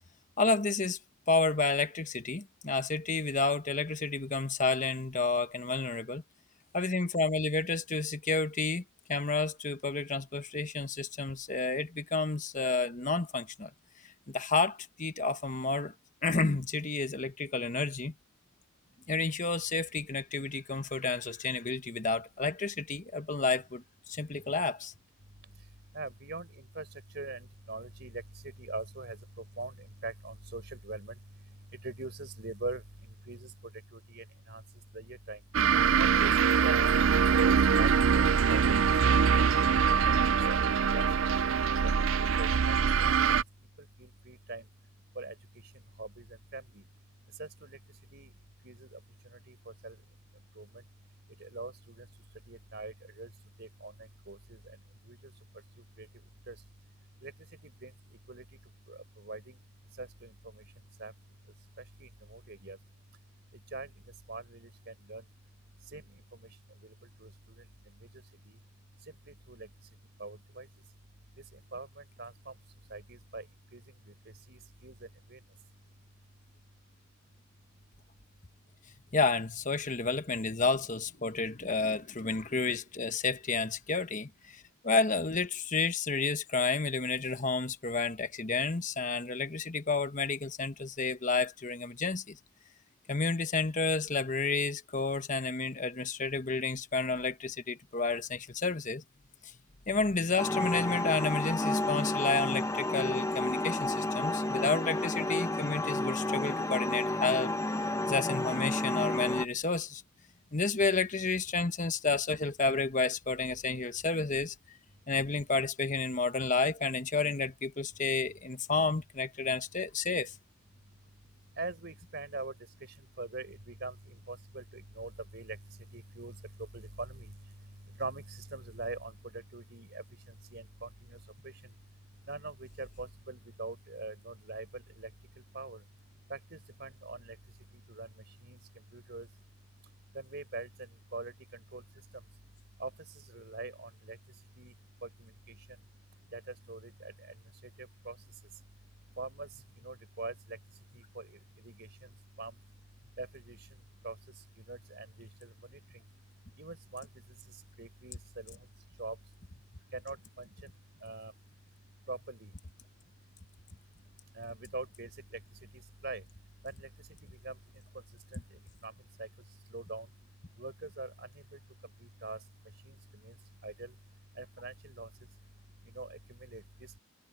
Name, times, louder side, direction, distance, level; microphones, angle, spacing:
voice 1, 0.4-1.0 1.3-6.2 6.7-8.8 9.1-13.7 14.0-15.9 16.2-18.1 19.1-24.9 79.1-92.4 93.1-99.0 99.4-99.5 99.9-107.5 108.1-110.0 110.5-114.5 115.1-120.3, left 4 dB, 40° left, 1.1 m, -30 dB
voice 2, 25.9-26.9 27.1-29.2 29.6-31.1 31.8-32.8 33.3-33.5 33.9-34.6 34.9-35.4 36.0-36.3 36.6-36.9 37.3-37.9 38.3-38.7 39.6-39.7 40.1-40.4 40.9-41.9 42.2-43.4 44.0-44.6 45.1-45.4 46.0-46.3 46.5-46.8 47.4-47.8 48.1-48.3 48.6-49.0 49.5-49.6 49.8-50.0 50.6-50.7 51.4-52.1 52.5-53.3 53.6-53.9 54.3-54.6 55.0-55.2 56.0-56.1 56.5-56.6 57.2-57.3 57.8-57.9 58.3-58.4 58.9-59.5 60.0-60.6 61.0-61.1 62.0-62.8 63.7-63.9 64.3-65.2 65.9-66.0 66.8-66.9 67.2-67.6 68.5-68.6 69.1-69.7 70.2-70.7 71.7-71.9 72.2-72.5 72.9-73.5 73.7-73.8 74.1-74.2 74.5-74.9 75.3-75.4 121.6-122.5 123.2-125.6 125.9-127.3 128.0-130.0 130.5-131.2 131.4-131.5 132.3-135.1 135.5-135.8 136.3-137.4 137.9-138.1 138.5-138.6 138.9-139.3 140.1-140.7 141.1-141.3 141.7-141.8 142.8-142.9 143.3-144.2 144.6-144.7 145.0-145.1 145.5-145.6 146.3-146.4 146.7-147.1 147.8-148.1 149.2-149.5 149.8-150.6 151.0-151.4 151.6-151.9 152.4-152.5 153.2-153.6 154.0-154.1 154.7-155.5 156.6-157.1 157.8-158.6 159.0-159.2 159.9-160.5 161.0-161.3 162.1-162.5 164.4-165.4 166.0-166.2 166.6-166.9 167.4-167.5 168.8-168.9 169.2-169.3 169.7-170.1 170.6-171.3 172.0-172.4 172.9-173.0 173.2-173.3 173.6-173.9 174.4-175.1 175.9-176.6, right 2 dB, 55° right, 4.9 m, -42 dB
sound 1, 35.5-43.4, right 6 dB, 75° right, 0.5 m, -24 dB
sound 2, 100.4-109.5, left 1 dB, 15° left, 1.3 m, -31 dB
head